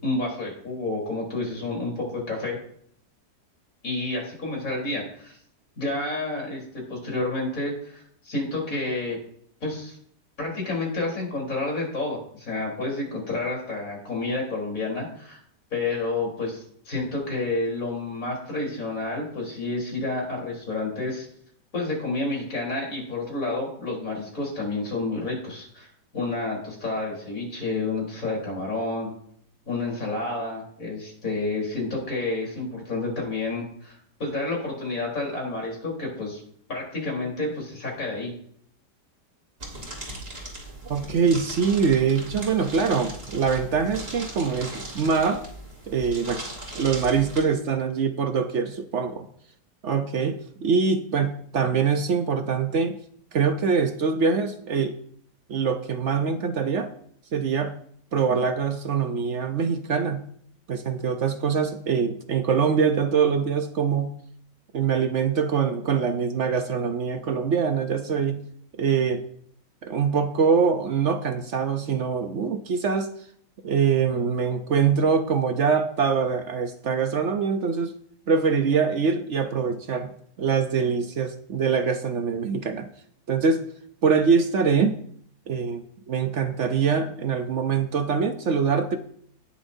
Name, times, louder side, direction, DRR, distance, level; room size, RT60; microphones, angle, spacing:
voice 1, 0.0-2.6 3.8-5.4 5.8-9.2 9.6-10.0 10.4-15.4 15.7-21.3 21.7-29.1 29.7-36.4 36.7-38.3, left 2 dB, 50° left, -2 dB, 4.3 m, -30 dB
sound 1, 39.6-47.4, right 1 dB, 35° right, 3.1 m, -38 dB
voice 2, 40.9-45.4 45.9-46.4 46.7-49.3 49.8-53.0 53.3-55.0 55.5-56.9 57.3-57.7 58.1-60.2 60.7-64.1 64.7-68.4 68.8-69.2 69.8-73.1 73.6-77.9 78.3-82.9 83.3-83.6 84.0-85.0 85.5-89.0, right 6 dB, 55° right, 8 dB, 0.8 m, -24 dB
18.5 x 7.2 x 2.7 m, 0.65 s
omnidirectional pair, 1.8 m